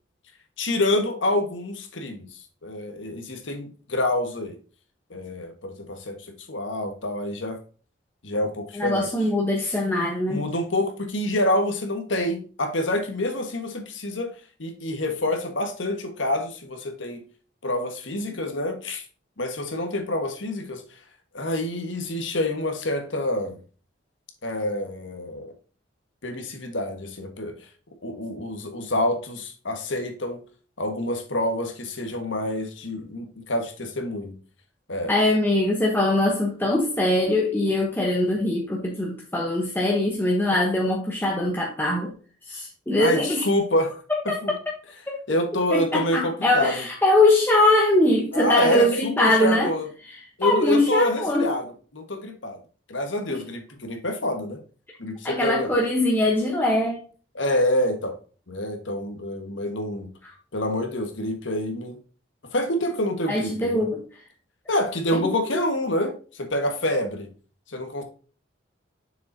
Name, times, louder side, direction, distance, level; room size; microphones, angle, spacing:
voice 1, 0.6-2.3 2.6-4.6 5.1-7.6 8.2-9.1 10.3-14.3 14.6-17.2 17.6-19.0 19.4-20.8 21.3-23.6 24.4-25.5 26.2-27.6 28.0-30.4 30.8-34.3 34.9-35.1 43.0-43.9 44.4-44.5 45.3-46.7 48.3-49.8 50.4-52.6 52.9-54.6 55.0-55.7 57.3-58.1 58.5-60.1 60.5-62.0 62.5-63.9 64.7-67.3 67.7-68.0, left 1 dB, 75° left, 1.5 m, -27 dB
voice 2, 8.7-10.4 35.1-42.1 42.5-43.5 45.1-45.4 45.7-49.7 50.1-51.5 53.3-53.4 55.2-57.0 63.3-64.0 65.1-65.6, left 1 dB, 10° left, 0.9 m, -22 dB
6.9 x 6.7 x 2.7 m
head